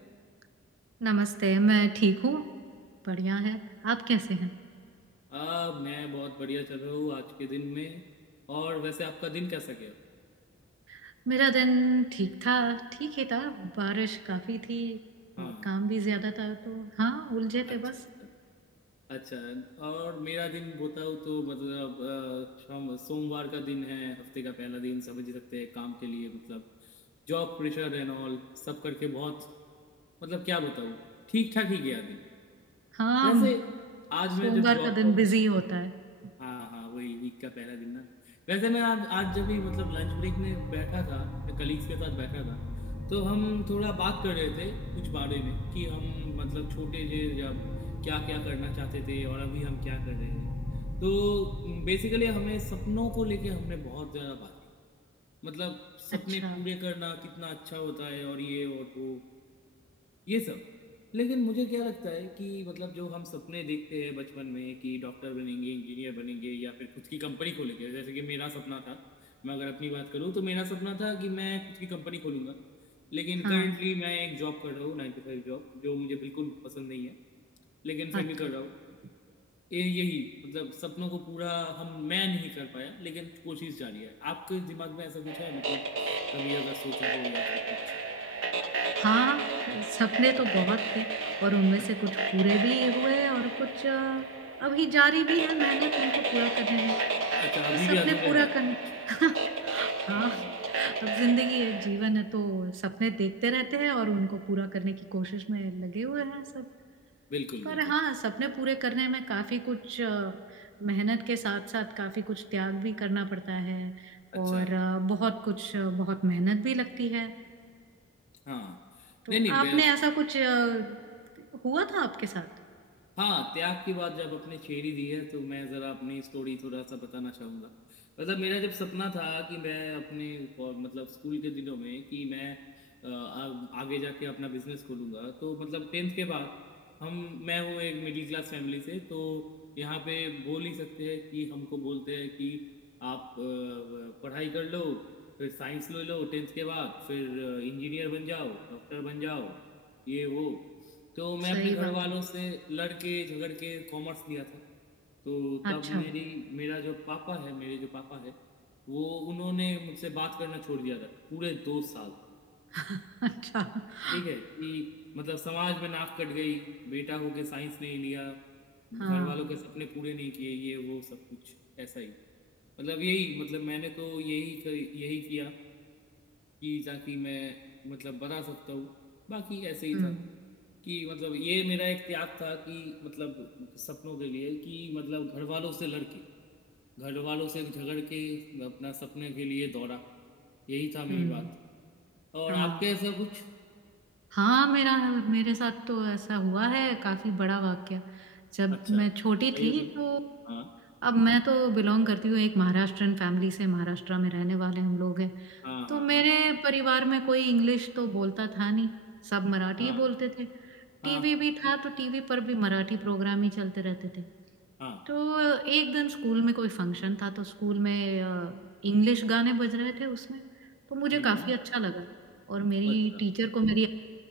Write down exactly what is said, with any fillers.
नमस्ते, मैं ठीक हूँ, बढ़िया है। आप कैसे हैं? अ, मैं बहुत बढ़िया चल रहा हूँ आज के दिन में और वैसे आपका दिन कैसा गया? मेरा दिन ठीक था, ठीक ही था, बारिश काफ़ी थी और हाँ, काम भी ज़्यादा था, तो हाँ, उलझे थे अच्छा, बस। अच्छा। अच्छा और मेरा दिन बताऊँ तो मतलब अ, सोम सोमवार का दिन है, हफ्ते का पहला दिन समझ सकते हैं काम के लिए मतलब जॉब प्रेशर एंड ऑल सब करके बहुत मतलब क्या बताऊँ, ठीक-ठाक ही गया दिन। हाँ, वैसे आज मैं जब सोमवार का जॉब दिन पर बिज़ी होता है। हाँ, हाँ, वही वीक का पहला दिन ना। वैसे मैं आज आज जब भी मतलब लंच ब्रेक में बैठा था, अपने कलीग्स के साथ बैठा था, तो हम थोड़ा बात कर रहे थे कुछ बारे में कि हम मतलब छोटे थे जब क्या-क्या करना चाहते थे और अभी हम क्या कर रहे हैं। तो बेसिकली हमें सपनों को लेके हमने बहुत ज़्यादा बात की। मतलब सपने अच्छा, पूरे करना कितना अच्छा होता है और ये और वो, ये सब। लेकिन मुझे क्या लगता है कि मतलब जो हम सपने देखते हैं बचपन में कि डॉक्टर बनेंगे, इंजीनियर बनेंगे या फिर खुद की कंपनी खोलेंगे, जैसे कि मेरा सपना था, मैं अगर अपनी बात करूँ तो मेरा सपना था कि मैं खुद की कंपनी खोलूँगा। लेकिन हाँ, करंटली मैं एक जॉब कर रहा हूँ नाइन टू फ़ाइव जॉब, जो मुझे बिल्कुल पसंद नहीं है, लेकिन फिर भी कर अच्छा, रहा हूँ। ये यही मतलब सपनों को पूरा हम मैं नहीं कर पाया, लेकिन कोशिश जारी है। आपके दिमाग में ऐसा कुछ है मतलब कभी अगर सोचा हो या फिर कुछ? हाँ, सपने तो बहुत थे और उनमें से कुछ पूरे भी हुए और कुछ अ, अभी जारी भी है मेहनत उनको पूरा करने में। अच्छा, तो अभी भी सपने अधूरे पूरा हैं? करने हाँ, अब ज़िंदगी है, जीवन है तो सपने देखते रहते हैं और उनको पूरा करने की कोशिश में लगे हुए हैं सब। बिल्कुल, पर बिल्कुल। हाँ, सपने पूरे करने में काफ़ी कुछ अ, मेहनत के साथ-साथ काफ़ी कुछ त्याग भी करना पड़ता है अच्छा, और अ, बहुत कुछ अ, बहुत मेहनत भी लगती है। हाँ। तो नहीं, नहीं आपने बेस ऐसा कुछ अ, हुआ था आपके साथ? हाँ, त्याग की बात जब आपने छेड़ ही दी है तो मैं ज़रा अपनी स्टोरी थोड़ा-सा बताना चाहूँगा। मतलब मेरा जब सपना था कि मैं अपने कॉ मतलब स्कूल के दिनों में कि मैं अ, आ आगे जाके अपना बिज़नेस खोलूँगा, तो मतलब टेंथ के बाद हम मैं हूँ एक मिडिल क्लास फैमिली से, तो यहाँ पे बोल ही सकते हैं कि हमको बोलते हैं कि आप अ, व पढ़ाई कर लो, फिर साइंस ले लो टेंथ के बाद, फिर इंजीनियर बन जाओ, डॉक्टर बन जाओ, ये वो। तो मैं अपने सही बात है। घरवालों से लड़ के झगड़ के कॉमर्स लिया था। तो तब अच्छा, मेरी मेरा जो पापा है मेरे जो पापा है, वो उन्होंने मुझसे बात करना छोड़ दिया था पूरे दो साल। अच्छा। ठीक है? कि मतलब समाज में नाक कट गई, बेटा हो के साइंस नहीं लिया, घरवालों के हाँ, सपने पूरे नहीं किए, ये वो सब कुछ ऐसा ही। मतलब यही मतलब मैंने तो यही क यही किया कि ताकि मैं मतलब बता सकता हूँ, बाकी ऐसे ही था। हुँ, कि मतलब ये मेरा एक त्याग था कि मतलब सपनों के लिए कि मतलब घरवालों से लड़ के, घरवालों से झगड़ के अपना सपने के लिए दौड़ा, यही था मेरी बात। हुँ, और आपके हाँ। ऐसा कुछ? हाँ, मेरा मेरे साथ तो ऐसा हुआ है काफ़ी बड़ा वाक़या। जब अच्छा, मैं छोटी थी बताइए ज़रा। तो हाँ, अब मैं तो बिलॉन्ग करती हूँ एक महाराष्ट्रीयन फैमिली से, महाराष्ट्र में रहने वाले हम लोग हैं। हाँ, तो हाँ, हाँ, मेरे परिवार में कोई इंग्लिश तो बोलता था नहीं, सब मराठी ही हाँ, बोलते थे। हाँ, टीवी भी था तो टीवी पर भी मराठी प्रोग्राम ही चलते रहते थे। हाँ, तो एक दिन स्कूल में कोई फंक्शन था तो स्कूल में अ, इंग्लिश गाने बज रहे थे उसमें, तो मुझे हुँ, काफ़ी हुँ, अच्छा लगा और मेरी अच्छा, टीचर को मेरी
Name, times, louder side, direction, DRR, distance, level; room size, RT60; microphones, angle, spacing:
voice 1, 1.0-2.5 3.0-4.5 10.9-15.0 15.4-17.9 32.9-33.5 34.4-35.9 56.4-56.6 73.4-73.7 78.1-78.3 88.6-88.7 89.0-94.3 94.6-97.0 97.7-98.7 99.1-100.4 100.7-106.7 107.7-117.3 119.3-121.0 121.6-122.5 151.5-152.1 155.6-156.1 162.7-164.2 169.0-169.5 179.9-180.2 191.1-191.5 192.5-192.8 194.3-200.2 201.0-205.6 205.9-208.9 209.2-210.5 211.0-214.1 215.1-220.4 220.9-222.1 222.5-223.9, right 4 dB, 65° right, 12 dB, 0.4 m, -28 dB
voice 2, 5.3-8.1 8.5-9.9 15.4-15.7 17.7-17.8 18.2-18.3 19.1-27.0 27.3-28.4 28.7-29.4 30.2-31.0 31.3-32.2 33.2-33.6 34.1-35.3 36.4-42.6 43.1-47.6 48.0-50.5 51.0-54.5 55.4-59.2 60.3-60.7 61.1-69.0 69.4-72.5 73.1-77.1 77.8-78.7 79.7-87.5 92.0-92.1 97.4-98.5 100.1-100.5 107.3-107.8 114.3-114.7 118.5-119.8 123.2-136.5 137.0-139.4 139.8-142.6 143.0-145.0 145.4-149.6 150.1-150.6 150.9-154.5 155.3-158.3 158.9-162.1 164.1-164.9 165.1-168.4 168.9-171.1 171.4-172.1 172.8-175.5 176.6-177.6 177.8-178.9 179.3-180.1 180.8-186.1 187.0-190.0 190.7-191.4 192.3-193.4 198.7-199.0 199.5-199.9 200.5-200.7 205.6-206.2 209.8-210.0 211.0-211.3 214.8-215.0 221.1-221.5 222.8-223.2, left 4 dB, 40° left, 3 dB, 0.4 m, -35 dB
sound 1, 39.2-53.8, left 1 dB, ahead, 4.6 m, -36 dB
sound 2, 85.3-101.9, right 3 dB, 80° right, 1.0 m, -32 dB
23.5 x 11.5 x 4.1 m, 2.2 s
head